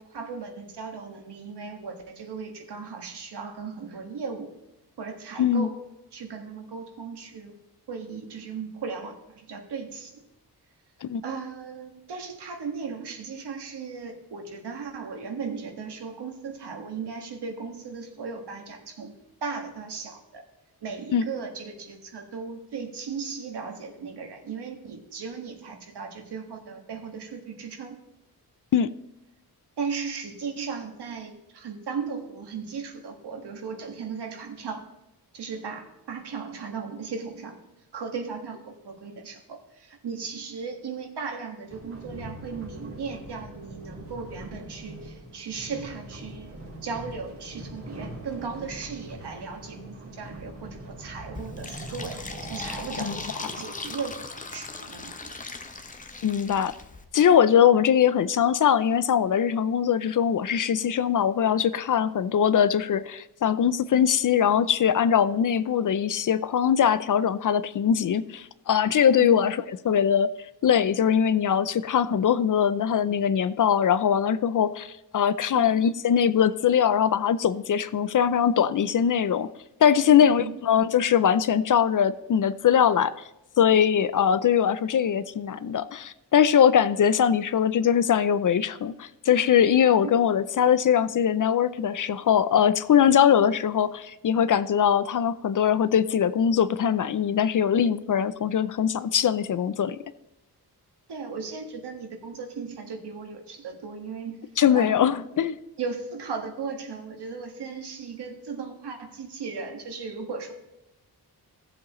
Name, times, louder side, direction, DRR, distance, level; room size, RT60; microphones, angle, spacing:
voice 1, 0.0-4.5 5.0-5.7 6.1-7.6 7.9-10.3 11.2-19.1 19.4-20.4 20.8-28.0 29.8-34.8 35.3-37.6 37.9-46.6 46.8-52.2 52.5-55.3 69.2-69.5 75.5-75.7 80.1-80.6 101.1-104.5 104.7-105.1 105.8-110.5, right 5 dB, 80° right, 4 dB, 1.7 m, -36 dB
voice 2, 5.4-5.7 11.0-11.2 21.1-21.3 28.7-28.9 53.0-53.2 56.2-56.7 57.1-69.6 69.8-70.3 70.6-79.5 79.8-83.1 83.6-100.0 104.6-105.6, left 8 dB, 50° left, 15 dB, 0.5 m, -21 dB
sound 1, 41.7-53.3, right 1 dB, 35° right, 2.0 m, -42 dB
Fill (with liquid), 51.3-57.0, left 3 dB, 20° left, 0.7 m, -38 dB
16.5 x 7.4 x 3.0 m, 0.93 s
wide cardioid pair, 155°, 40 cm